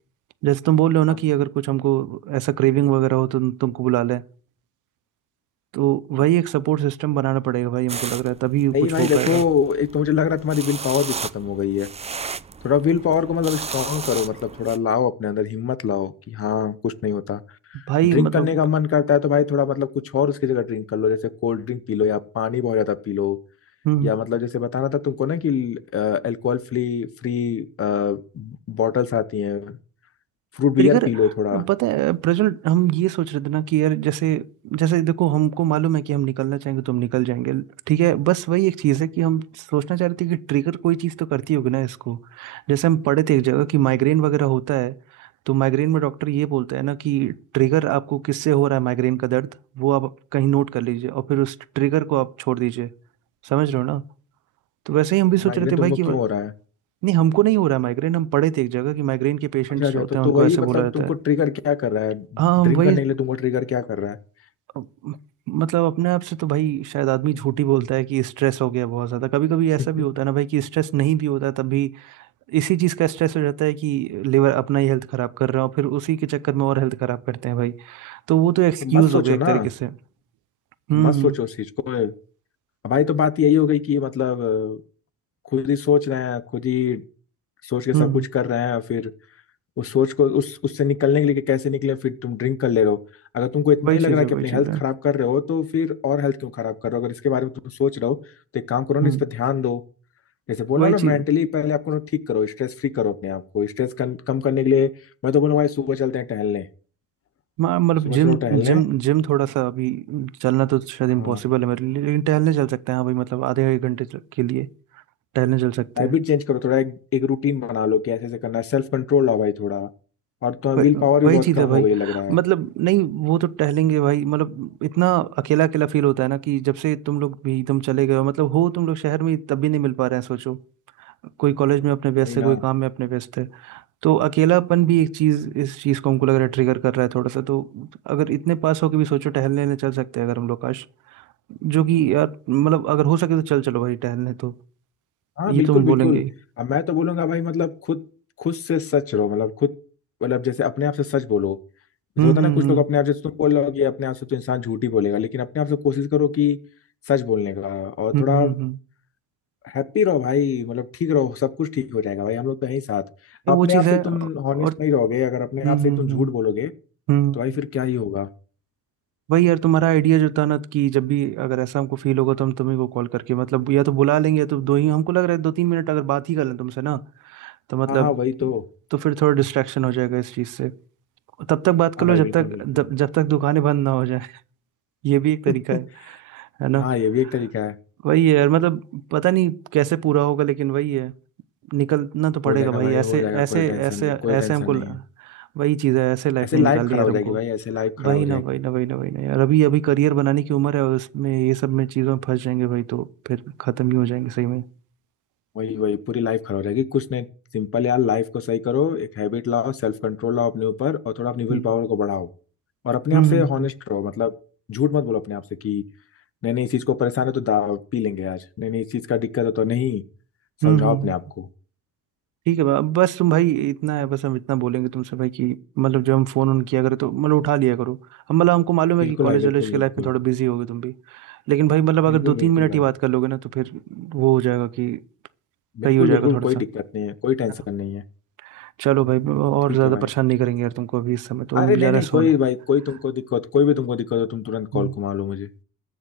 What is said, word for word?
जैसे तुम बोल रहे हो ना कि अगर कुछ हमको ऐसा क्रेविंग वगैरह हो तो तुमको बुला लें, तो वही एक सपोर्ट सिस्टम बनाना पड़ेगा भाई, हमको लग रहा है तभी नहीं कुछ भाई हो देखो, पाएगा। एक तो मुझे लग रहा है तुम्हारी विल पावर भी खत्म हो गई है। थोड़ा विल पावर को मतलब स्ट्रांग करो, मतलब थोड़ा लाओ अपने अंदर, हिम्मत लाओ कि हाँ कुछ नहीं होता। भाई ड्रिंक करने का मतलब मन करता है तो भाई थोड़ा मतलब कुछ और उसकी जगह ड्रिंक कर लो, जैसे कोल्ड ड्रिंक पी लो या पानी बहुत ज्यादा पी लो। हम्म। या मतलब जैसे बता रहा था तुमको ना कि अल्कोहल फ्री फ्री बॉटल्स आती हैं, fruit beer trigger, P low थोड़ा। पता है प्रज्वल, हम ये सोच रहे थे ना कि यार जैसे, जैसे देखो हमको मालूम है कि हम निकलना चाहेंगे तो हम निकल जाएंगे, ठीक है, बस वही एक चीज़ है कि हम सोचना चाह रहे थे कि ट्रिगर कोई चीज़ तो करती होगी ना इसको। जैसे हम पढ़े थे एक जगह कि माइग्रेन वगैरह होता है, तो माइग्रेन में डॉक्टर ये बोलते हैं ना कि ट्रिगर आपको किससे हो रहा है माइग्रेन का दर्द, वो आप कहीं नोट कर लीजिए और फिर उस ट्रिगर को आप छोड़ दीजिए। समझ रहे हो ना? तो वैसे ही हम भी सोच रहे थे माइग्रेन भाई तुमको कि, क्यों हो रहा है? नहीं हमको नहीं हो रहा है माइग्रेन, हम पढ़े थे एक जगह कि माइग्रेन के अच्छा पेशेंट्स जो अच्छा, तो होते हैं तो उनको वही ऐसे बोला मतलब जाता तुमको है। ट्रिगर क्या कर रहा है? हाँ हम ड्रिंक वही, करने के लिए तुमको ट्रिगर क्या कर रहा है? अब मतलब अपने आप से तो भाई शायद आदमी झूठ ही बोलता है कि स्ट्रेस हो गया बहुत ज़्यादा, कभी कभी ऐसा भी होता है ना भाई कि स्ट्रेस नहीं भी होता है तब भी इसी चीज़ का स्ट्रेस हो जाता है कि लिवर अपना ही हेल्थ ख़राब कर रहा है और फिर उसी के चक्कर में और हेल्थ ख़राब करते हैं भाई। तो वो तो तो मत एक्सक्यूज़ हो गया सोचो एक ना, तरीके से। हम्म मत हम्म। सोचो उस चीज को। भाई तो बात यही हो गई कि मतलब अ, खुद ही सोच रहे हैं, खुद ही सोच के सब हम्म। कुछ कर रहे हैं, फिर उस सोच को उस उससे निकलने के लिए कि कैसे निकले, फिर तुम ड्रिंक कर ले रहे हो। अगर तुमको इतना वही ही लग चीज़ रहा है है, कि वही अपनी चीज़ हेल्थ है। खराब कर रहे हो तो फिर और हेल्थ क्यों खराब कर रहे हो? अगर इसके बारे में तुम सोच रहे हो तो एक काम करो ना, इस पर हम्म। ध्यान दो। जैसे बोला वही ना, चीज़। मेंटली पहले आपको ना ठीक करो, स्ट्रेस फ्री करो अपने आप को। स्ट्रेस कम करने के लिए मैं तो बोलूँ भाई सुबह चलते हैं टहलने। हाँ मतलब सुबह जिम, चलो टहलने। जिम जिम थोड़ा सा अभी चलना तो शायद हाँ, इम्पॉसिबल है मेरे लिए, लेकिन टहलने चल सकते हैं हाँ भाई, मतलब आधे एक घंटे के लिए टहलने चल सकते हैं। हैबिट चेंज करो थोड़ा, एक, एक रूटीन बना लो कि ऐसे ऐसे करना है, सेल्फ कंट्रोल लाओ भाई थोड़ा। और तो वही विल पावर भी वही बहुत चीज़ कम है हो भाई, गई लग रहा है। मतलब नहीं वो तो टहलेंगे भाई, मतलब इतना अकेला अकेला फील होता है ना कि जब से तुम लोग भी एकदम चले गए हो, मतलब हो तुम लोग शहर में तब भी नहीं मिल पा रहे हैं सोचो। कोई कॉलेज में अपने वही व्यस्त है, ना। कोई काम में अपने व्यस्त है, तो अकेलापन भी एक चीज़, इस चीज़ को हमको लग रहा है ट्रिगर कर रहा है थोड़ा सा। तो अगर इतने पास होके भी सोचो टहलने ले चल सकते हैं अगर हम लोग काश, जो कि यार मतलब अगर हो सके तो चल चलो भाई टहलने तो, हाँ ये तो बिल्कुल हम बोलेंगे बिल्कुल। ही। अब मैं तो बोलूंगा भाई मतलब खुद खुद से सच रहो, मतलब खुद, मतलब जैसे अपने आप से सच बोलो। जैसे हम्म होता है ना, हम्म कुछ लोग हम्म। अपने आप, जैसे तुम बोल रहे हो कि अपने आप से तो इंसान झूठ ही बोलेगा, लेकिन अपने आप से कोशिश करो कि सच बोलने का। और हम्म थोड़ा हम्म हम्म। हैप्पी रहो भाई, मतलब ठीक रहो, सब कुछ ठीक हो जाएगा भाई, हम लोग तो यहीं साथ। अब वो अपने आप चीज़ से है तुम और, हॉनेस्ट नहीं रहोगे, अगर अपने आप हम्म से तुम हम्म झूठ बोलोगे हम्म। तो भाई फिर क्या ही होगा। वही यार तुम्हारा आइडिया जो था ना कि जब भी अगर ऐसा हमको फील होगा तो हम तुम्ही को कॉल करके मतलब या तो बुला लेंगे, या तो दो ही हमको लग रहा है दो तीन मिनट अगर बात ही कर लें तुमसे ना, तो हाँ हाँ मतलब वही तो। तो फिर थोड़ा डिस्ट्रैक्शन हो जाएगा इस चीज़ से। तब तक बात कर हाँ लो भाई जब बिल्कुल तक बिल्कुल। जब, जब तक दुकानें बंद ना हो जाए। ये भी एक तरीका है है ना? हाँ ये भी एक तरीका है। वही है यार, मतलब पता नहीं कैसे पूरा होगा लेकिन वही है, निकलना तो हो पड़ेगा जाएगा भाई, भाई, हो ऐसे जाएगा, कोई ऐसे टेंशन ऐसे नहीं, कोई ऐसे टेंशन हमको नहीं है। वही चीज़ है, ऐसे लाइफ ऐसे नहीं लाइफ निकालनी खराब यार हो जाएगी हमको। भाई, ऐसे लाइफ खराब वही हो ना वही जाएगी। ना वही ना वही ना यार, अभी अभी करियर बनाने की उम्र है और उसमें ये सब में चीज़ों में फंस जाएंगे भाई तो फिर ख़त्म ही हो जाएंगे सही में। वही वही पूरी लाइफ खराब हो जाएगी। कुछ नहीं, सिंपल यार, लाइफ को सही करो, एक हैबिट लाओ, सेल्फ कंट्रोल लाओ अपने ऊपर, और थोड़ा अपनी विल हम्म पावर को बढ़ाओ। और अपने आप से हम्म। हॉनेस्ट रहो, मतलब झूठ मत बोलो अपने आप से कि नहीं नहीं इस चीज़ को परेशान है तो दा पी लेंगे आज, नहीं नहीं इस चीज़ का दिक्कत है तो नहीं। हम्म समझाओ अपने हम्म। आप को। ठीक है बा- बस तुम भाई इतना है, बस हम इतना बोलेंगे तुमसे भाई कि मतलब जब हम फ़ोन ऑन किया करो तो मतलब उठा लिया करो। हम मतलब हमको मालूम है कि बिल्कुल भाई, कॉलेज वॉलेज बिल्कुल के लाइफ में बिल्कुल। थोड़ा बिजी होगे तुम भी, लेकिन भाई मतलब अगर दो बिल्कुल तीन बिल्कुल मिनट ही भाई। बात कर लोगे ना तो फिर वो हो जाएगा कि सही हो बिल्कुल जाएगा बिल्कुल, थोड़ा कोई सा। दिक्कत नहीं है, कोई टेंशन नहीं है। चलो भाई, और ठीक है ज़्यादा भाई। परेशान नहीं करेंगे यार तुमको अभी इस समय, तो अरे हम जा नहीं रहे हैं नहीं, सोने। कोई भाई, कोई तुमको दिक्कत, कोई भी तुमको दिक्कत हो तुम तुरंत कॉल हम्म। को मारो मुझे।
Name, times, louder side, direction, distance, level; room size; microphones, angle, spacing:
voice 1, 0.4-4.2 5.7-9.4 17.9-18.5 23.8-24.1 30.8-31.1 31.5-34.4 34.7-49.5 49.8-52.9 53.4-54.0 54.9-56.2 57.0-61.1 62.4-63.0 64.8-65.2 65.5-79.9 80.9-81.3 87.9-88.2 93.9-94.8 99.0-99.2 100.8-101.2 107.6-114.7 115.3-116.1 120.8-130.6 131.4-140.8 141.5-144.5 145.5-146.3 152.2-152.8 158.1-158.8 163.5-164.1 164.5-164.7 165.6-166.3 167.1-167.6 169.3-177.0 177.3-178.1 178.9-180.7 181.5-184.3 185.0-185.8 186.3-186.9 188.0-191.1 191.7-197.4 198.0-204.6 211.5-211.7 213.1-213.7 220.6-221.1 222.5-228.0 228.3-235.0 235.8-236.5 238.4-242.3 244.7-244.9, right 14 dB, 85° right, 0.7 m, -21 dB
sound 1, 7.9-14.8, right 5 dB, 20° right, 0.5 m, -33 dB
voice 2, 8.7-11.9 12.6-17.4 18.1-19.9 20.1-23.4 24.0-29.8 30.5-31.6 55.4-56.5 59.7-64.2 70.0-70.1 78.8-79.7 80.9-82.1 82.8-84.8 85.4-87.0 87.6-89.1 89.8-93.0 93.3-98.2 98.5-99.8 100.5-104.9 105.2-106.7 108.0-108.8 111.2-111.4 116.0-119.9 120.4-122.4 132.2-132.6 145.4-146.2 146.6-148.0 148.4-149.7 150.2-151.6 152.2-156.6 157.1-158.5 159.6-163.0 163.5-166.7 167.3-168.3 177.9-178.6 182.0-182.6 185.7-185.8 186.7-187.7 192.5-195.0 196.5-198.4 205.5-207.3 207.5-212.3 212.8-214.3 214.7-215.8 216.4-220.0 220.6-221.5 229.0-230.1 232.1-232.8 235.8-238.0 239.7-240.1 241.5-245.5, left 8 dB, 50° left, 0.8 m, -22 dB
14.5 x 6.4 x 6.3 m
cardioid pair, 90°, 30 cm